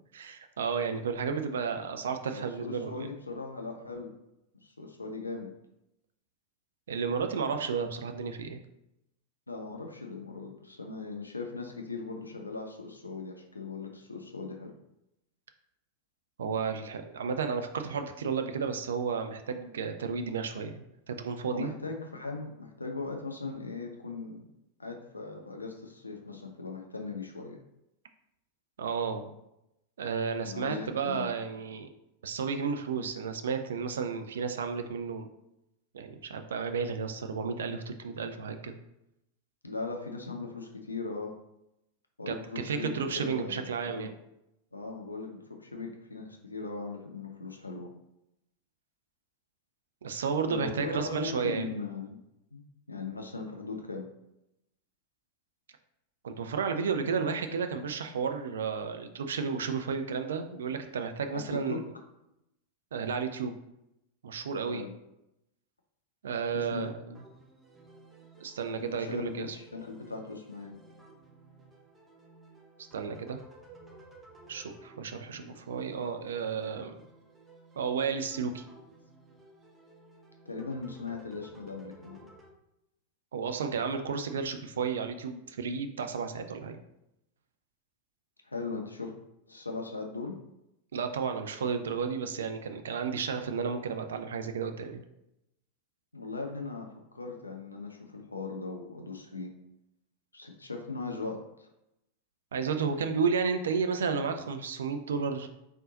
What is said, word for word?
اه يعني كل الحاجات بتبقى اسعار تافهه السوق بالنسبه لهم السعودي يعني. بصراحة لا حلو. السوق السعودي جامد. الاماراتي ما اعرفش بقى بصراحه الدنيا فيه ايه. لا ما اعرفش الامارات، بس انا يعني شايف ناس كتير برضو شغالة على السوق السعودي، عشان كده بقول لك السوق السعودي حلو. هو الح- عامه انا فكرت في الحوار ده كتير والله قبل كده، بس هو محتاج ترويق دماغ شويه، محتاج تكون هو فاضي. محتاج فاهم، محتاج وقت مثلا ايه تكون قاعد في في اجازة الصيف مثلا تبقى مهتم بيه شوية. اه آه، انا يعني سمعت عايزك بقى اه. يعني، بس هو بيجي منه فلوس. انا سمعت ان مثلا في ناس عملت منه، يعني مش عارف بقى مبالغ يا اسطى، اربعمية الف تلتمية الف وحاجات كده. لا لا، في ناس عاملة فلوس كتير اه. بقول لك ك- دروب كفكره شيبينج دروب شيبنج حلوة بشكل عام حلو. يعني. اه بقول لك دروب شيبينج في ناس كتير اه عملت منه فلوس حلوة. بس هو برضه ولو بيحتاج كده راس بقى مال شويه يعني. ممكن آه، يعني مثلا في حدود كام؟ كنت بتفرج على فيديو قبل كده لواحد كده كان بيشرح حوار آه، الدروب شيبنج وشوبيفاي والكلام ده، بيقول لك انت محتاج على تيك مثلا. توك. آه، لا على اليوتيوب، مشهور قوي. حلو. اسمه؟ أه استنى كده اجيب لك الشانل اسمه. الشانل بتاعته اسمها ايه؟ استنى كده، شوف شرح شوبيفاي. اه اه آه، وائل السلوكي. تقريبا سمعت الاسم ده قبل كده. هو اصلا كان عامل كورس كده لشوبيفاي على اليوتيوب فري بتاع سبع ساعات ولا حاجه. حلو، انت شفت السبع ساعات دول؟ لا طبعا انا مش فاضي للدرجه دي، بس يعني كان كان عندي شغف ان انا ممكن ابقى اتعلم حاجه زي كده قدام يعني. والله يا ابني انا فكرت يعني ان انا اشوف الحوار ده وادوس فيه، بس اكتشفت انه عايز وقت. عايز اقول هو كان بيقول يعني انت ايه مثلا لو معاك خمسمية دولار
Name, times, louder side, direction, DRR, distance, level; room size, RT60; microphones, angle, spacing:
voice 1, 0.1-3.1 6.9-8.6 16.4-21.7 28.8-29.3 30.0-31.9 32.2-35.3 35.9-38.8 42.3-44.1 50.0-51.7 56.2-61.8 62.9-63.5 64.2-64.9 66.2-67.1 68.4-69.6 72.8-73.4 74.5-77.0 77.8-78.6 83.3-86.8 90.9-95.0 102.5-105.5, right 5 dB, 65° right, 7 dB, 0.4 m, -32 dB
voice 2, 2.3-4.1 4.6-5.5 9.5-14.7 21.5-24.4 24.8-27.6 30.4-31.3 39.6-41.4 42.2-44.1 44.7-47.9 50.5-52.2 52.5-52.6 52.9-54.1 61.3-61.8 64.7-64.9 66.5-66.9 68.8-70.7 80.5-82.3 88.5-89.1 89.5-90.4 96.1-99.5 100.3-101.7, left 3 dB, 80° left, 2 dB, 0.6 m, -39 dB
sound 1, 67.1-82.5, right 2 dB, 15° right, 0.7 m, -55 dB
3.8 x 2.5 x 3.8 m, 0.85 s
figure-of-eight pair, 90°, 0 cm